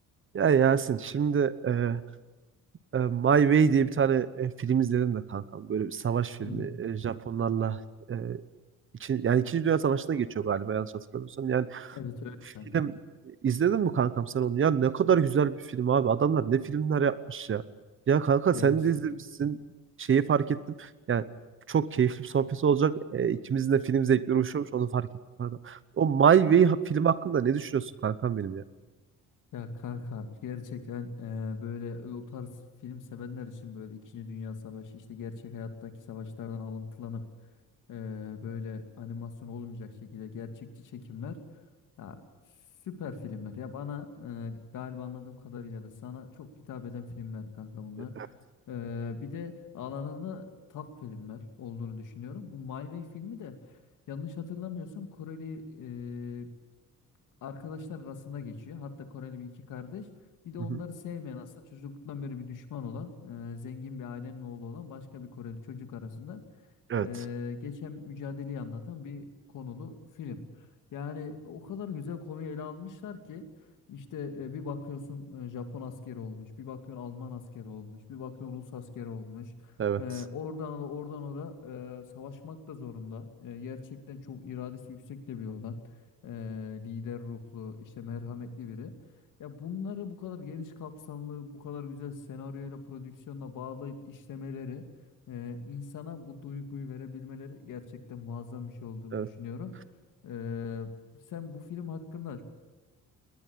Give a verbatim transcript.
Ya Yasin şimdi e, e, My Way diye bir tane e, film izledim de kankam. Böyle bir savaş filmi. E, Japonlarla e, iki, yani İkinci Dünya Savaşı'na geçiyor galiba yanlış hatırlamıyorsam. Yani Evet öyle kanka. film izledin mi kankam sen onu? Ya ne kadar güzel bir film abi. Adamlar ne filmler yapmış ya. Ya kanka sen de Evet. izlemişsin. Şeyi fark ettim. Yani çok keyifli bir sohbet olacak. E, ikimizin de film zevkleri uyuşuyormuş. Onu fark ettim. Kankam. O My Way film hakkında ne düşünüyorsun kankam benim ya? Ya kanka gerçekten e, böyle o tarz film sevenler için böyle İkinci Dünya Savaşı işte gerçek hayattaki savaşlardan alıntılanıp e, böyle animasyon olmayacak şekilde gerçekçi çekimler ya süper filmler. Ya bana e, galiba anladığım kadarıyla da sana çok hitap eden filmler kanka bunlar. E, bir de alanında top filmler olduğunu düşünüyorum. My Way filmi de yanlış hatırlamıyorsam Koreli e, arkadaşlar arasında geçiyor. Hatta Koreli bir iki kardeş. Bir de Hı hı. onları sevmeyen aslında çocukluktan beri bir düşman olan, e, zengin bir ailenin oğlu olan başka bir Koreli çocuk arasında Evet. e, geçen mücadeleyi anlatan bir konulu film. Yani o kadar güzel konuyu ele almışlar ki işte e, bir bakıyorsun e, Japon askeri olmuş, bir bakıyorsun Alman askeri olmuş, bir bakıyorsun Rus askeri olmuş. E, Evet. oradan oraya, oradan oraya e, savaşmak da zorunda. E, gerçekten çok iradesi yüksek de bir olan e, lider ruhlu, işte merhametli biri. Ya bunları bu kadar geniş kapsamlı, bu kadar güzel senaryoyla, prodüksiyonla bağlayıp işlemeleri, e, insana bu duyguyu verebilmeleri gerçekten muazzam bir şey olduğunu Evet. düşünüyorum. E, sen bu film hakkında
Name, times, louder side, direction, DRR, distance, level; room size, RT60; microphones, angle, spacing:
voice 1, 0.3-2.0 2.9-7.8 8.1-8.4 9.0-12.0 12.7-12.9 13.3-17.6 18.1-19.6 20.0-21.2 21.7-25.1 25.4-28.6 48.2-48.3 60.7-60.8 66.9-67.1 79.8-80.0 99.1-99.3, right 7 dB, 40° right, 16 dB, 0.9 m, -26 dB
voice 2, 6.4-6.7 11.9-12.7 18.5-18.8 19.1-19.2 29.5-32.5 32.8-37.2 37.9-41.4 42.0-42.2 42.9-48.4 48.7-53.8 54.1-56.5 57.4-60.1 60.4-66.4 67.0-73.5 73.9-85.9 86.2-88.9 89.4-94.8 95.3-99.7 100.2-102.4, left 6 dB, 65° left, 7 dB, 2.7 m, -40 dB
20.0 x 19.5 x 8.6 m, 1.2 s
cardioid pair, 115°, 33 cm